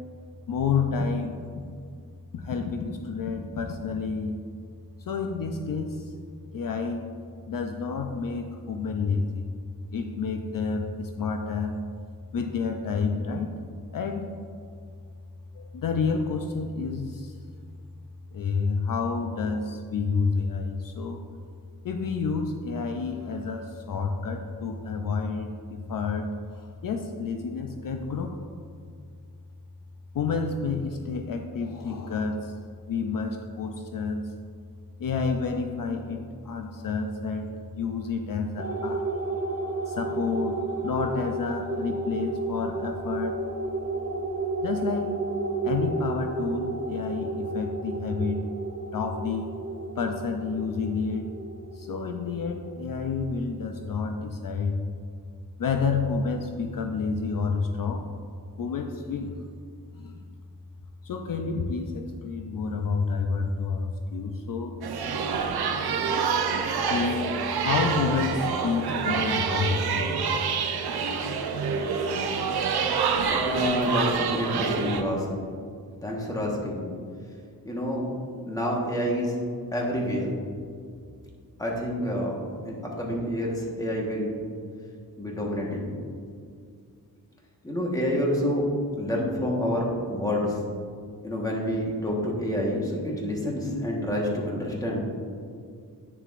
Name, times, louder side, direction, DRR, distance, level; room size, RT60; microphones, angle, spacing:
voice 1, 0.5-1.4 2.3-4.4 5.0-6.1 6.5-7.0 7.5-9.5 9.9-11.8 12.3-13.5 13.9-14.3 15.5-17.3 18.3-21.2 21.8-28.4 30.1-32.6 32.9-34.3 35.0-39.1 39.9-43.4 44.6-45.2 45.6-48.4 48.9-49.5 50.0-51.3 51.7-54.8 55.6-58.1 58.6-59.5 59.9-60.2 61.0-64.7 66.9-70.4 71.3-72.9 73.8-73.9, left 5 dB, 65° left, 4 dB, 0.5 m, -29 dB
sound 1, 38.6-53.4, right 3 dB, 70° right, 1.5 m, -32 dB
sound 2, 64.8-75.0, right 6 dB, 90° right, 0.6 m, -27 dB
voice 2, 73.3-75.3 76.0-76.8 77.6-78.1 78.4-79.4 79.7-80.3 81.6-84.3 85.2-85.9 87.6-88.7 89.0-90.6 91.2-95.0, equal, 10° left, -3 dB, 1.2 m, -28 dB
9.3 x 6.6 x 2.5 m, 2.2 s
wide cardioid pair, 140°, 37 cm